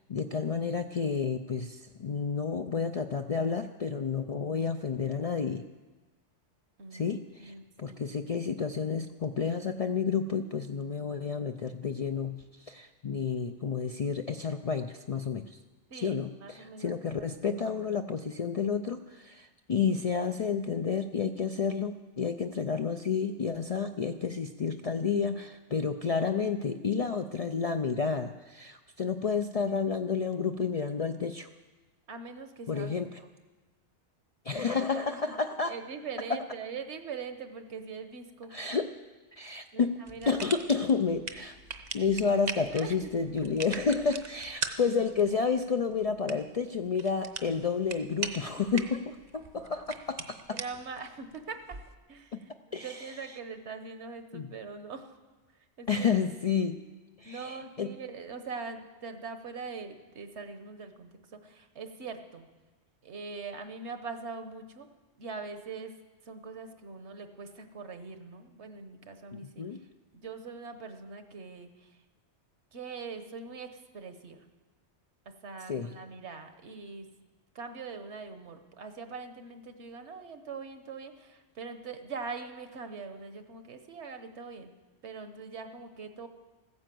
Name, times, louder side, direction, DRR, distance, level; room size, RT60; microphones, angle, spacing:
voice 1, 0.1-5.6 6.9-15.6 15.9-31.5 32.7-33.1 34.4-35.7 36.3-36.4 38.5-38.9 39.3-39.9 40.3-41.6 41.9-48.8 49.3-50.6 52.3-52.4 52.7-53.0 54.3-54.5 55.9-56.8 57.2-57.9 69.3-69.8 75.7-76.0, left 5 dB, 50° left, 6 dB, 0.4 m, -30 dB
voice 2, 6.8-8.0 15.9-17.6 32.1-33.0 34.7-35.3 35.7-38.5 39.7-40.4 40.7-40.9 42.7-43.1 49.8-49.9 50.5-51.8 52.1-55.2 55.8-56.1 57.2-62.5 63.0-64.9 65.2-65.9 66.2-69.9 70.1-72.0 72.7-74.4 75.2-77.1 77.5-84.7 85.0-86.3, right 4 dB, 70° right, 8 dB, 1.3 m, -42 dB
sound 1, 40.0-52.0, right 5 dB, 45° right, 0.8 m, -41 dB
14.5 x 9.7 x 7.6 m, 1.2 s
omnidirectional pair, 1.2 m